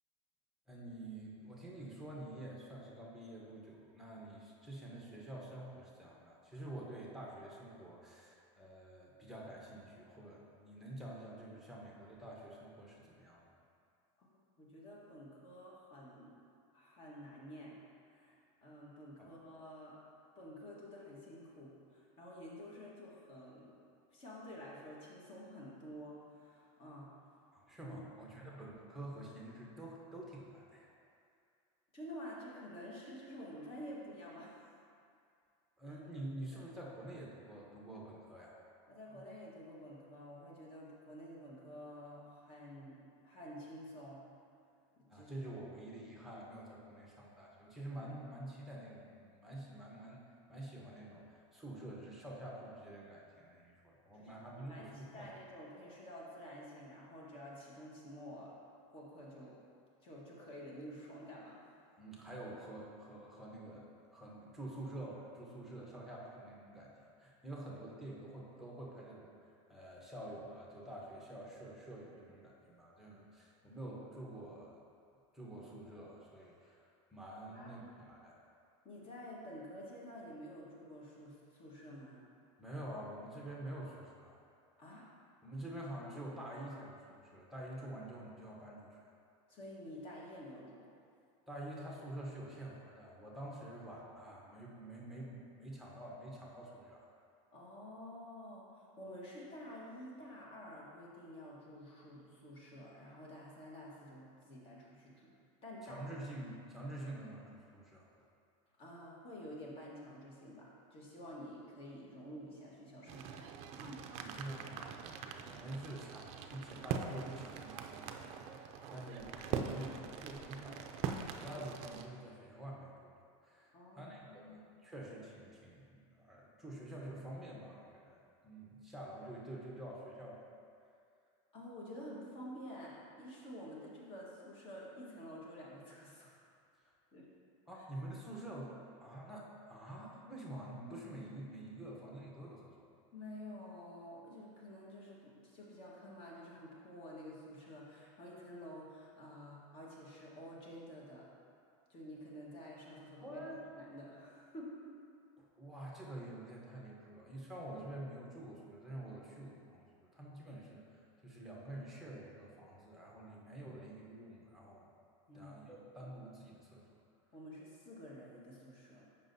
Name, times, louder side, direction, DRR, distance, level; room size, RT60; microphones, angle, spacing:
voice 1, 0.7-13.5 19.2-19.3 27.5-30.9 35.8-38.6 39.1-39.2 45.1-50.2 50.5-55.3 62.0-66.9 67.2-74.8 75.3-78.4 82.6-84.4 85.4-88.9 91.5-97.1 105.8-108.1 114.1-123.1 123.4-130.4 136.8-136.9 137.7-142.7 153.2-153.6 155.4-164.9 165.3-166.9, right 1 dB, ahead, -4 dB, 0.9 m, -48 dB
voice 2, 14.6-16.4 16.7-17.8 18.1-20.0 20.4-23.8 24.1-27.1 27.8-28.0 31.9-34.6 35.9-36.0 36.5-36.6 38.9-43.0 43.2-44.2 45.0-45.3 54.1-54.3 54.7-54.9 55.1-58.5 58.9-59.6 60.0-61.7 77.5-77.7 78.8-82.2 84.8-85.1 89.5-90.8 97.5-105.3 105.6-106.0 108.8-113.4 113.8-114.0 123.7-124.8 131.5-136.3 137.1-137.3 137.8-137.9 143.1-151.3 151.9-153.4 153.8-155.0 165.3-165.8 167.3-169.0, equal, 35° left, -4 dB, 1.3 m, -50 dB
sound 1, 113.1-122.1, right 7 dB, 40° right, 0.4 m, -43 dB
7.2 x 5.6 x 2.6 m, 2.4 s
supercardioid pair, 145°, 17 cm